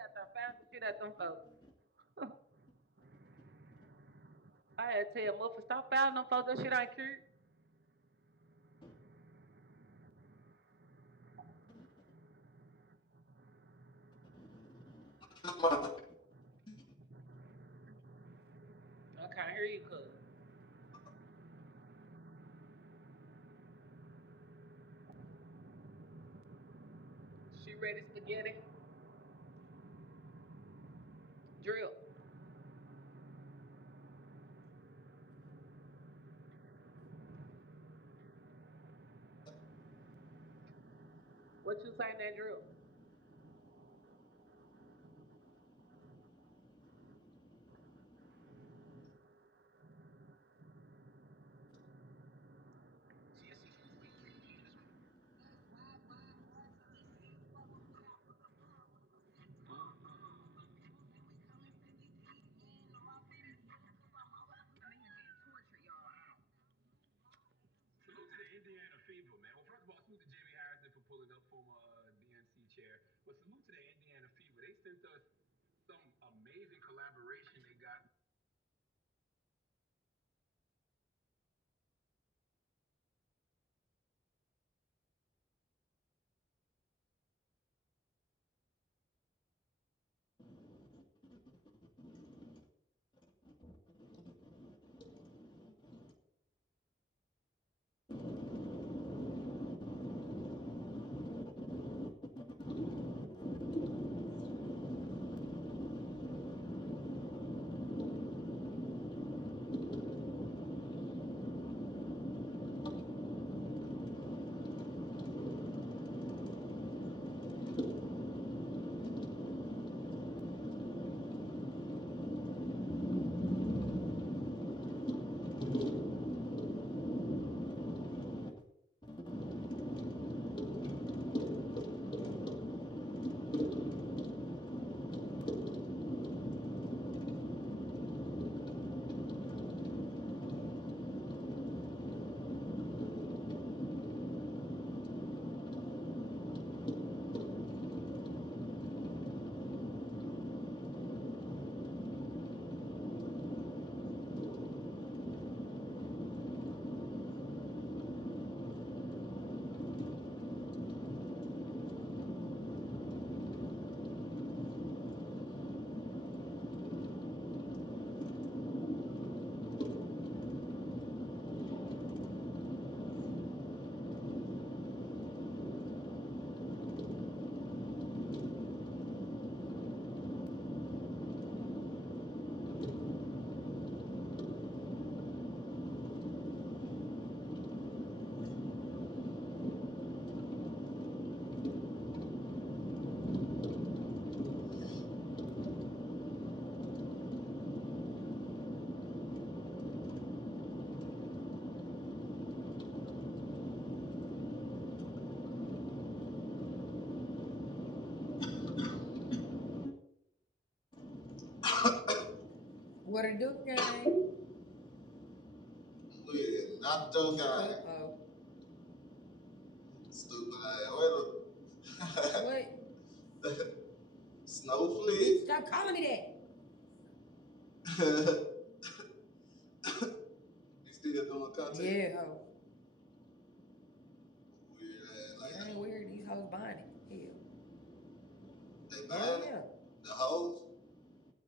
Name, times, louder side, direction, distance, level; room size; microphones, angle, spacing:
voice 1, 0.0-1.4 2.2-2.3 3.2-4.5 4.8-7.2 9.3-9.4 9.7-10.1 11.0-11.6 12.4-12.6 13.8-14.0 14.4-15.1 16.4-16.5 17.1-42.7 43.4-44.0 44.8-45.1 46.0-46.2 47.0-47.2 48.5-49.1 49.9-50.3 50.6-54.8 55.4-58.2 58.6-58.8 59.4-62.0 62.3-62.4 62.7-63.8 64.1-65.5 65.9-66.3 68.1-70.0 70.3-70.8 71.1-72.0 72.8-73.0 73.5-74.2 74.6-75.2 75.9-76.0 76.3-77.4 77.8-78.0, right 3 dB, 60° right, 0.8 m, -46 dB
voice 2, 15.4-15.8 98.1-102.1 102.7-128.5 129.3-209.9 211.6-212.2 213.8-214.1 216.3-217.7 220.3-221.2 222.0-222.4 223.4-223.5 224.6-225.3 227.9-228.4 229.8-230.1 231.0-231.9 235.1-235.5 238.9-239.5 240.1-240.5, equal, 25° left, 2.5 m, -39 dB
voice 3, 213.0-214.1 217.4-218.1 222.4-222.6 225.2-226.2 231.7-232.4 235.3-236.8 237.1-237.4 239.1-239.6, left 1 dB, 55° left, 1.6 m, -38 dB
17.0 x 15.0 x 2.9 m
head